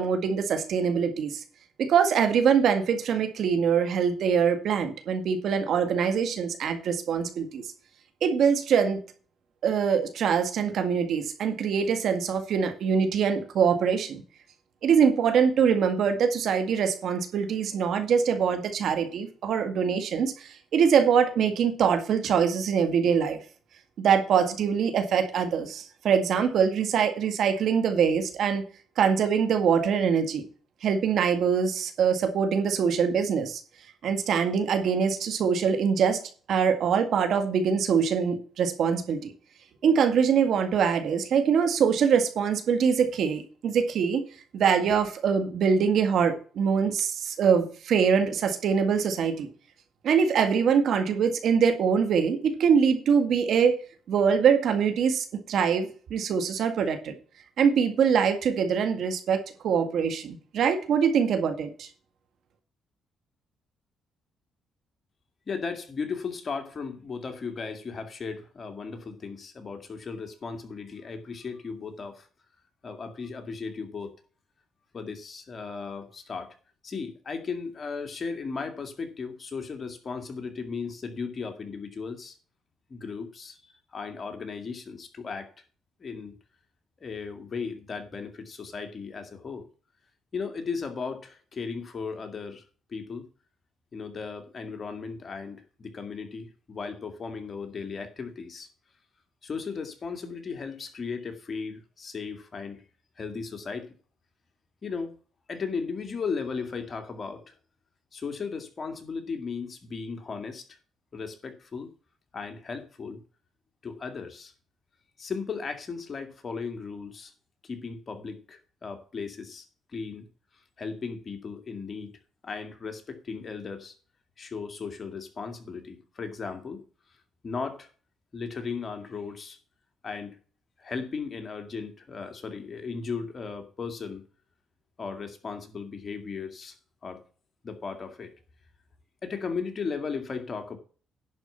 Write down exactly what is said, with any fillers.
promoting the sustainabilities because everyone benefits from a cleaner, healthier planet when people and organizations act responsibilities. It builds strength, uh, trust, and communities and create a sense of uni- unity and cooperation. It is important to remember that society responsibility is not just about the charity or donations, it is about making thoughtful choices in everyday life that positively affect others. For example, recy- recycling the waste and conserving the water and energy, helping neighbors, uh, supporting the social business, and standing against social injustice are all part of big and social responsibility. In conclusion, I want to add is like you know social responsibility is a key is a key value of uh, building a hormones uh, fair and sustainable society. And if everyone contributes in their own way, it can lead to be a world where communities thrive, resources are protected, and people live together and respect cooperation. Right? What do you think about it? Yeah, that's beautiful start from both of you guys. You have shared uh, wonderful things about social responsibility. I appreciate you both of uh, appreciate appreciate you both for this uh, start. See, I can uh, share in my perspective. Social responsibility means the duty of individuals, groups, and organizations to act in a way that benefits society as a whole. You know, it is about caring for other people, you know, the environment and the community while performing our daily activities. Social responsibility helps create a fair, safe, and healthy society. You know, at an individual level, if I talk about, social responsibility means being honest, respectful, and helpful to others. Simple actions like following rules, keeping public uh, places clean, helping people in need, and respecting elders show social responsibility. For example, not littering on roads and helping an urgent, uh, sorry, injured uh, person or responsible behaviors are the part of it. At a community level, if I talk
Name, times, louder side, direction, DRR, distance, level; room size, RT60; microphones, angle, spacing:
voice 1, 0.0-1.4 1.8-7.6 8.2-9.0 9.6-14.2 14.8-23.4 24.0-28.6 29.0-30.4 30.8-33.6 34.0-36.2 36.5-39.3 39.8-44.2 44.5-49.5 50.0-53.7 54.1-57.1 57.6-61.9, right 7 dB, 70° right, 8 dB, 2.0 m, -24 dB
voice 2, 65.5-72.3 72.8-74.1 74.9-76.6 76.8-82.4 82.9-85.5 86.0-86.4 87.0-89.7 90.3-92.6 92.9-93.3 93.9-98.7 99.4-102.8 103.2-103.9 104.8-105.1 105.5-107.6 108.1-110.7 111.1-111.9 112.3-113.2 113.8-114.5 115.2-117.3 117.6-119.7 119.9-120.3 120.8-123.9 124.4-126.8 127.4-127.9 128.3-129.6 130.0-130.4 130.8-134.2 135.0-136.8 137.0-137.2 137.6-138.3 139.2-140.8, left 5 dB, 40° left, 6 dB, 2.2 m, -36 dB
11.0 x 4.8 x 7.0 m, 0.40 s
cardioid pair, 90°, 0 cm